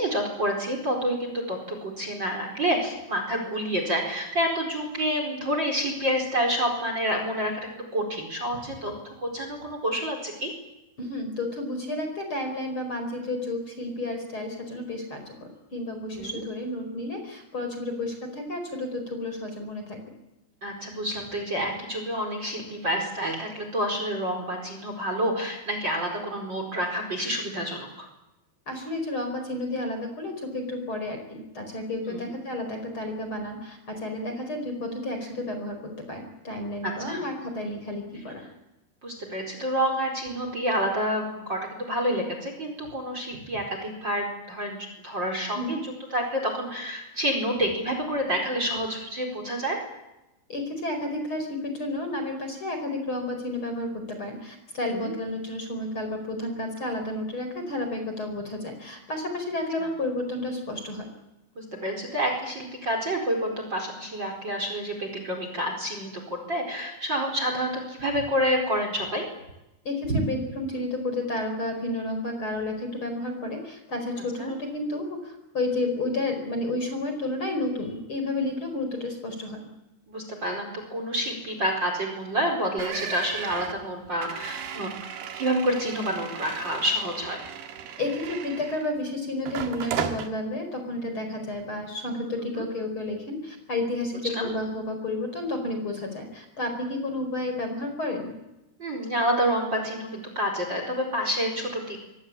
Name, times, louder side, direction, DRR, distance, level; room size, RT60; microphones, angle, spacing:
voice 1, 0.0-10.5 16.1-16.4 20.6-28.1 32.0-32.3 36.8-37.2 39.0-44.8 45.0-49.8 54.8-55.1 59.8-59.9 61.6-69.3 70.1-70.2 74.4-74.5 80.1-84.9 85.4-87.4 92.4-92.6 94.2-94.5 98.8-102.0, equal, 25° right, 4 dB, 4.9 m, -28 dB
voice 2, 11.0-20.0 28.7-38.4 45.5-45.8 50.5-61.1 69.9-79.6 88.0-98.3, left 2 dB, 30° left, 5 dB, 5.4 m, -31 dB
sound 1, 82.8-89.0 89.5-90.3, right 8 dB, 75° right, 3.7 m, -36 dB
26.0 x 24.0 x 8.8 m, 0.95 s
omnidirectional pair, 4.9 m